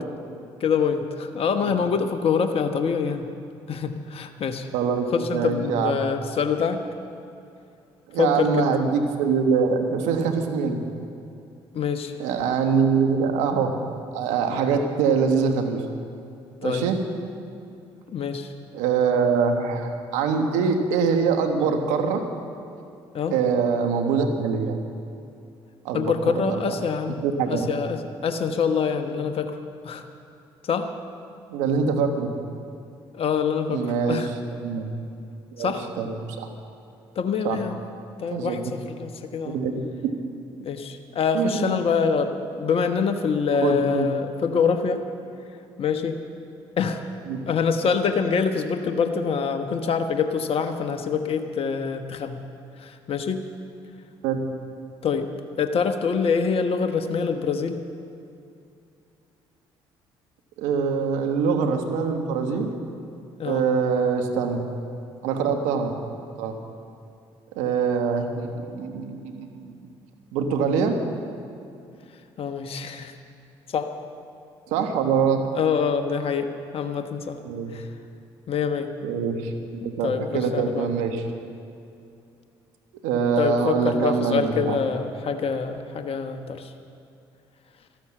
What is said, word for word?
كده بوينت. اه ما هي موجودة في الجغرافيا طبيعي يعني. ماشي. خلاص خش انت ماشي يا عم. بالسؤال بتاعك. يا فكر عم كده. هديك في ال- في الخفيف منه. ماشي. يعني اهو آه، حاجات لذيذة خفيفة. ماشي. طيب. ماشي. آه عن ايه ايه هي اكبر قارة اه. آه موجودة حاليا؟ اكبر اكبر قارة قارة. آسيا يا عم. دي حاجة آسيا آسيا آسيا إن شاء الله يعني اللي أنا فاكره. صح؟ ده اللي انت فاكره. اه اللي أنا فاكره. ماشي تمام. ماشي صح؟ تمام صح. طب مية مية يا عم. صح. طيب واحد مظبوط. صفر لسه كده اهو. ماشي. أخش أنا بقى بما إننا في خد. ال- في الجغرافيا. ماشي. أنا السؤال ده كان جاي لي في سبورك البارتي ما ما كنتش أعرف إجابته الصراحة فأنا هسيبك إيه ت- تخمن. ماشي. طيب تعرف تقول لي إيه هي اللغة الرسمية للبرازيل؟ آه اللغة الرسمية للبرازيل. اه. آه استنى. انا قرأتها قرأتها. آه برتغالية. اه ماشي. صح. صح ولا غلط؟ اه اه دي حقيقة عامة صح. مية مية. ماشي طيب كده خش على تمام بعض. ماشي. طيب آه أقول فكر لك بقى في سؤال أنا كده حاجة حاجة طرش.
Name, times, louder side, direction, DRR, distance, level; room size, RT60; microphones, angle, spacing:
voice 1, 0.6-3.3 3.7-4.7 5.1-6.8 8.2-8.7 11.7-12.1 16.6-16.8 18.1-18.5 23.1-23.4 25.9-29.6 29.8-30.0 30.6-30.9 33.1-33.8 34.1-34.3 35.6-35.9 37.2-37.8 38.2-39.6 40.6-45.0 45.8-46.2 46.8-47.0 47.5-52.4 52.8-53.4 55.0-55.3 55.6-57.7 63.4-63.6 72.4-73.1 73.7-73.9 75.5-77.4 77.7-77.9 78.5-78.9 79.8-80.9 83.4-86.7, left 6 dB, 50° left, 7 dB, 1.1 m, -25 dB
voice 2, 4.7-5.1 5.3-5.9 8.1-10.8 12.2-13.8 14.1-15.8 16.6-17.1 18.7-22.3 23.3-24.8 25.8-26.7 27.1-27.7 31.5-32.3 33.7-34.3 34.6-34.9 35.6-36.5 37.4-37.6 38.3-38.6 39.4-40.1 41.3-41.7 43.6-44.1 47.3-47.4 54.2-54.4 60.6-62.7 63.4-64.6 65.2-66.0 66.4-66.6 67.6-69.8 70.3-71.0 74.7-75.5 77.4-77.7 79.0-79.5 79.8-81.2 83.0-84.8, right 5 dB, 80° right, 5 dB, 1.3 m, -24 dB
13.5 x 11.5 x 7.6 m, 2.6 s
hypercardioid pair, 55°, 12 cm